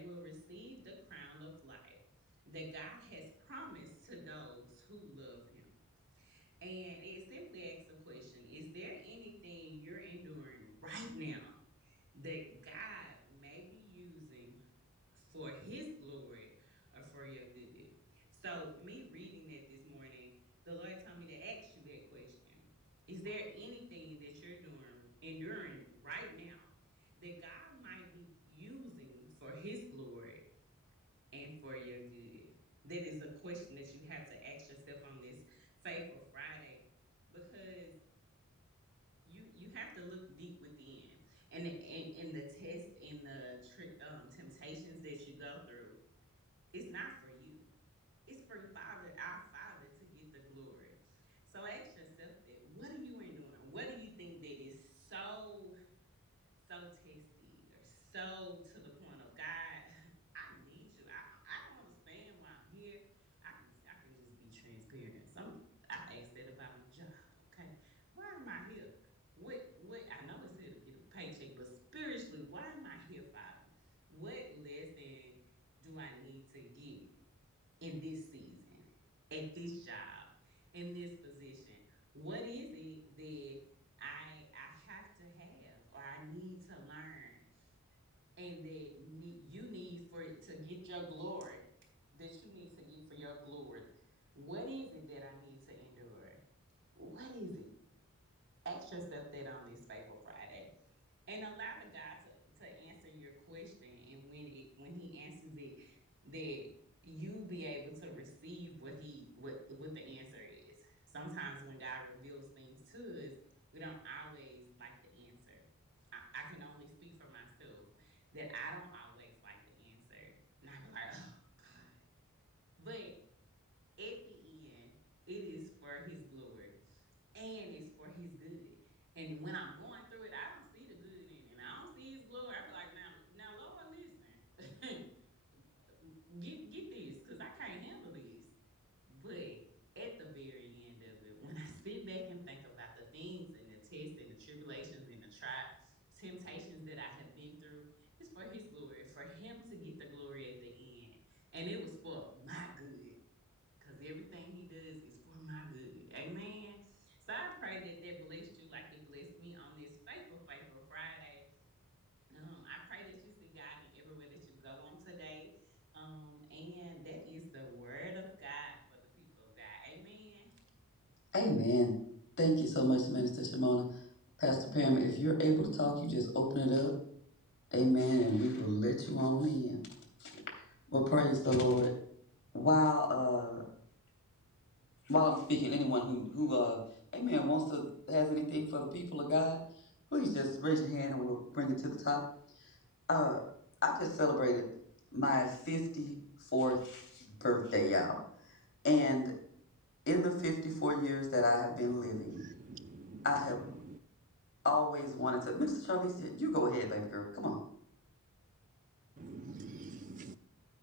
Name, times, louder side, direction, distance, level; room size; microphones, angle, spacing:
voice 1, 0.0-2.0 2.5-5.7 6.2-11.5 11.8-14.6 15.1-17.9 18.1-20.3 20.6-22.7 23.1-26.7 27.1-30.4 31.3-32.5 32.8-36.8 37.3-37.9 39.3-46.0 46.7-47.7 48.3-51.0 51.3-55.9 56.7-60.1 60.3-63.0 63.4-65.5 65.9-67.3 67.5-68.9 69.4-73.6 74.1-75.4 75.8-77.1 77.8-78.8 79.3-83.6 84.0-87.4 88.4-91.6 92.1-93.8 94.3-96.4 97.0-97.7 98.6-100.7 101.3-106.7 107.0-113.3 113.7-115.6 116.1-120.4 120.6-122.0 122.8-123.1 124.0-124.9 125.3-127.0 127.3-128.7 129.2-135.0 135.5-135.6 136.0-138.4 139.1-139.6 140.0-147.8 148.2-153.2 153.8-161.4 162.3-165.5 165.9-170.5, right 1 dB, 55° right, 3.7 m, -49 dB
voice 2, 171.3-171.9 172.4-174.0 174.4-176.9 177.7-179.8 180.2-180.3 180.9-181.9 182.5-183.6 185.1-186.8 187.1-189.6 190.1-192.2 193.1-193.4 193.8-194.7 195.1-196.2 196.5-198.2 198.8-199.3 200.1-202.4 203.2-203.6 204.6-207.6, left 1 dB, 55° left, 2.9 m, -31 dB
voice 3, 202.1-203.2 203.8-204.0 209.2-210.4, right 3 dB, 35° right, 0.5 m, -48 dB
15.0 x 8.9 x 2.2 m
head